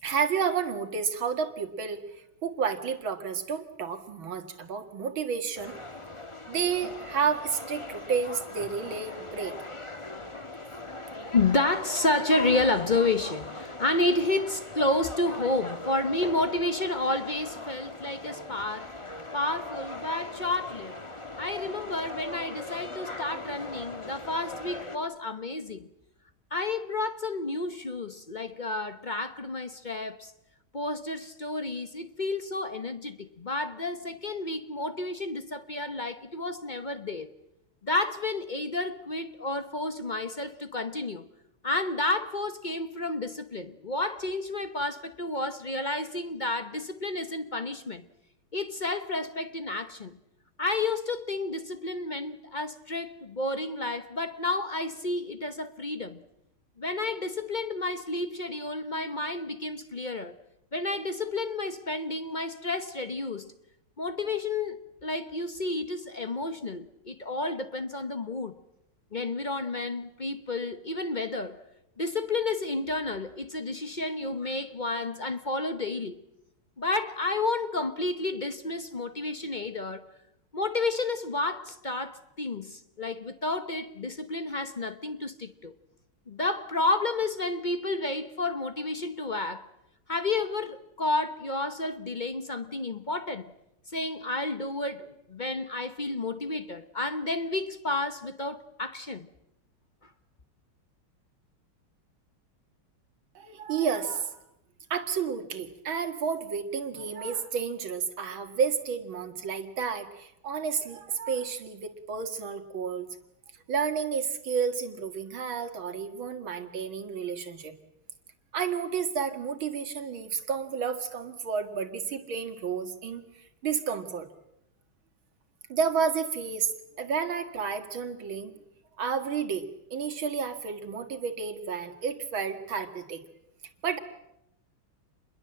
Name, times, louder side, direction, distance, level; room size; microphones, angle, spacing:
voice 1, 0.0-5.8 6.5-9.5 103.3-104.4 104.9-113.1 113.7-117.7 118.5-124.3 125.7-126.7 127.0-128.5 129.0-133.2 133.8-134.0, right 6 dB, 70° right, 2.6 m, -31 dB
sound 1, 5.6-25.0, left 2 dB, 15° left, 1.3 m, -40 dB
voice 2, 11.3-18.9 19.3-21.0 21.4-25.9 26.5-30.3 30.7-37.3 37.8-41.2 41.6-48.0 48.5-50.2 50.6-56.2 56.8-60.4 60.7-63.5 64.0-68.6 69.1-71.6 72.0-76.2 76.8-80.0 80.5-85.7 86.3-89.7 90.1-93.5 93.9-99.3, left 2 dB, 40° left, 0.7 m, -30 dB
28.0 x 22.0 x 7.7 m
omnidirectional pair, 2.3 m